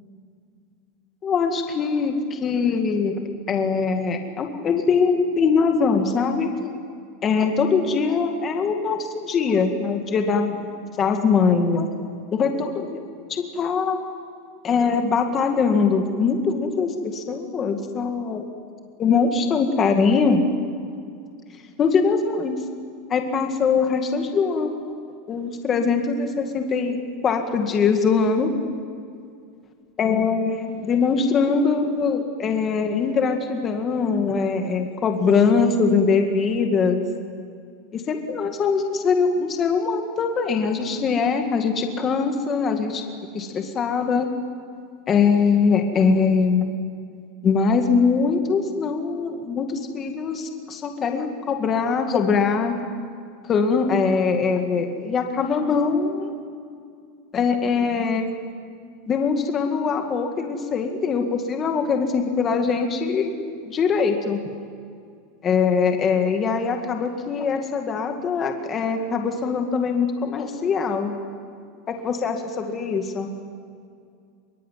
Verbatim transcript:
Eu acho que, que é, ele tem, tem razão, sabe? É, todo dia é o nosso dia, é o dia da- das mães. E vai todo dia a gente estar batalhando. Muito, muitas pessoas só demonstram carinho no dia das mães. Aí passa o restante do ano, os trezentos e sessenta e quatro dias do ano, demonstrando é, ingratidão, é, é, cobranças indevidas. E sempre nós somos um ser, um ser humano também. A gente é, a gente cansa, a gente fica estressada, é, é, mas muitos não, muitos filhos só querem cobrar, cobrar, can, é, é, e acabam não é, é, demonstrando o amor que eles sentem, o possível amor que eles sentem pela gente direito. É, é, e aí acaba que essa data é, acaba se tornando também muito comercial. O que é que você acha sobre isso?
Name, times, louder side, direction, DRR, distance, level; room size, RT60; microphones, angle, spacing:
voice 1, 1.2-6.8 7.2-11.9 12.3-13.0 13.3-14.0 14.6-18.4 19.0-20.4 21.8-22.6 23.1-25.0 25.3-28.5 30.0-37.0 37.9-43.0 43.3-44.3 45.1-46.7 47.4-52.8 53.5-56.4 57.3-58.2 59.1-64.4 65.4-71.1 71.9-73.3, left 5 dB, 20° left, 4 dB, 2.0 m, -22 dB
24.5 x 23.0 x 9.2 m, 2.3 s
supercardioid pair, 170°, 0 cm